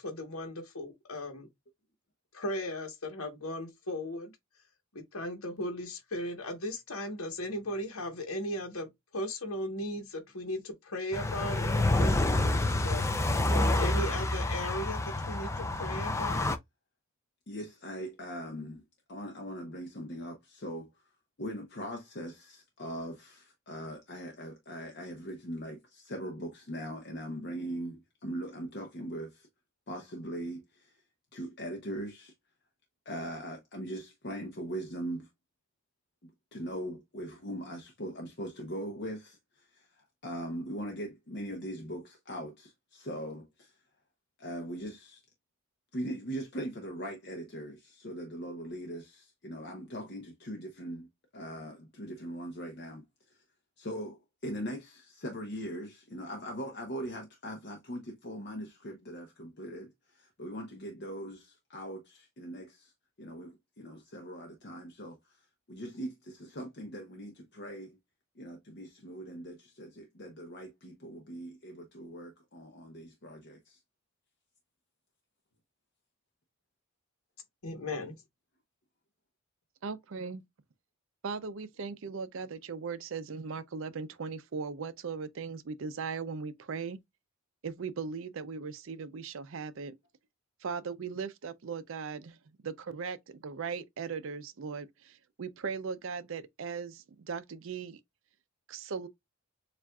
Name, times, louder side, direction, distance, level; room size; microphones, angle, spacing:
voice 1, 0.0-1.5 2.3-4.3 4.9-12.2 12.8-13.0 13.4-16.5 77.6-78.2, left 1 dB, 70° left, 1.1 m, -37 dB
sound 1, 11.1-16.6, left 2 dB, 15° left, 0.3 m, -28 dB
voice 2, 17.5-18.8 19.1-20.9 21.4-29.5 29.9-31.0 31.3-32.3 33.0-35.3 36.2-43.8 44.4-45.2 45.9-53.4 53.8-62.9 63.2-68.0 68.4-73.8, equal, 45° left, 0.8 m, -41 dB
voice 3, 79.8-80.4 81.2-87.0 87.6-89.9 90.6-92.3 92.9-93.2 93.4-98.0 98.7-99.1, right 5 dB, 60° right, 0.5 m, -38 dB
7.1 x 2.5 x 2.2 m
head